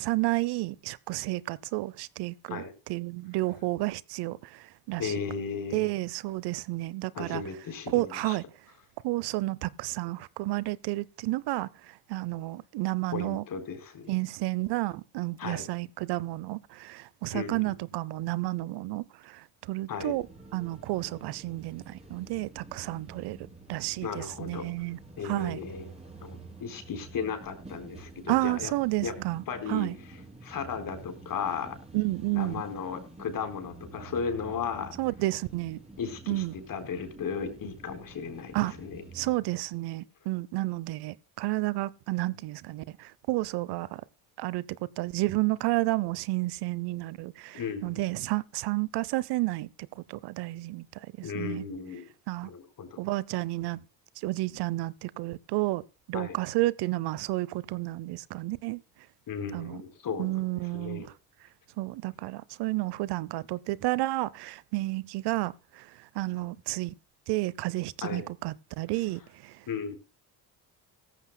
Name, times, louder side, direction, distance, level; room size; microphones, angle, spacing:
voice 1, 0.0-5.1 5.7-7.4 7.9-8.4 9.0-13.4 14.1-20.3 20.5-23.4 23.7-25.6 28.3-29.9 31.9-32.6 35.0-35.8 36.3-36.5 38.5-38.7 39.1-44.0 44.4-44.6 45.0-49.7 50.0-50.9 51.2-51.6 52.3-52.5 53.0-53.8 54.2-55.8 56.1-58.8 59.5-59.8 60.2-61.1 61.8-66.9 67.3-69.6, right 19 dB, 80° right, 0.8 m, -31 dB
voice 2, 5.0-5.9 7.1-8.4 13.1-14.2 15.4-15.7 17.3-17.7 19.9-20.1 24.0-24.6 25.2-25.9 26.2-28.7 29.0-29.1 29.5-29.9 30.4-31.8 32.3-34.9 36.0-39.0 47.5-48.0 51.2-52.1 52.4-53.0 56.1-56.4 59.3-60.4 60.7-61.1 68.0-68.2 69.7-70.0, left 6 dB, 55° left, 4.2 m, -35 dB
sound 1, 20.1-39.4, right 3 dB, 15° right, 6.0 m, -49 dB
17.0 x 14.5 x 2.2 m
cardioid pair, 90°, 39 cm